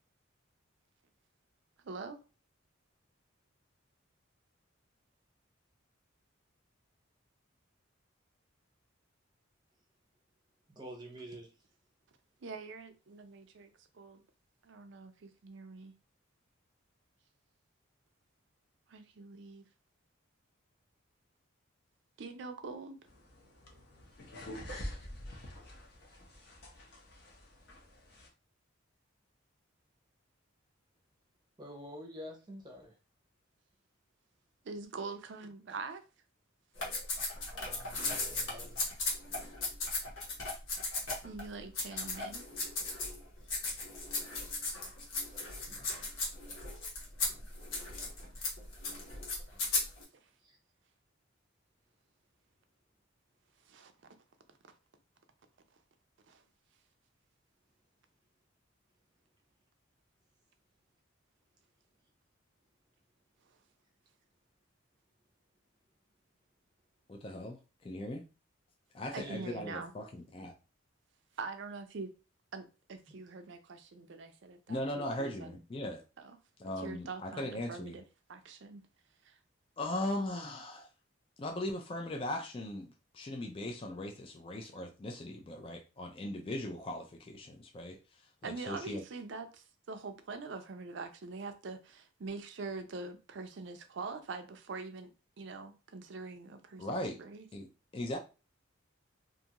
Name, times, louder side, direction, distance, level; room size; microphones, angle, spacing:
voice 1, 1.8-2.2 12.4-14.2 14.6-15.9 18.9-19.6 22.2-23.0 34.6-36.0 37.9-38.2 38.4-38.6 41.2-42.4 53.7-53.9 56.3-56.4 69.1-69.9 71.4-72.1 72.5-75.6 76.2-76.4 76.8-78.0 78.3-78.8 79.2-79.3 88.4-95.1 95.4-97.5, right 4 dB, 60° right, 0.4 m, -44 dB
voice 2, 10.7-11.5 31.6-32.9 37.5-38.8 45.3-45.9 50.4-50.6 69.2-69.7, equal, 20° right, 0.6 m, -48 dB
sound 1, 23.1-28.3, left 1 dB, 50° left, 0.7 m, -47 dB
sound 2, 36.8-41.4 41.7-43.2 43.5-50.0, left 3 dB, 75° left, 1.0 m, -36 dB
voice 3, 67.1-68.2 68.9-70.5 74.7-76.0 76.6-78.0 79.8-80.9 81.4-88.0 88.4-89.0 96.8-97.2 97.5-97.7 97.9-98.2, left 1 dB, 25° left, 0.3 m, -39 dB
2.6 x 2.3 x 2.8 m
head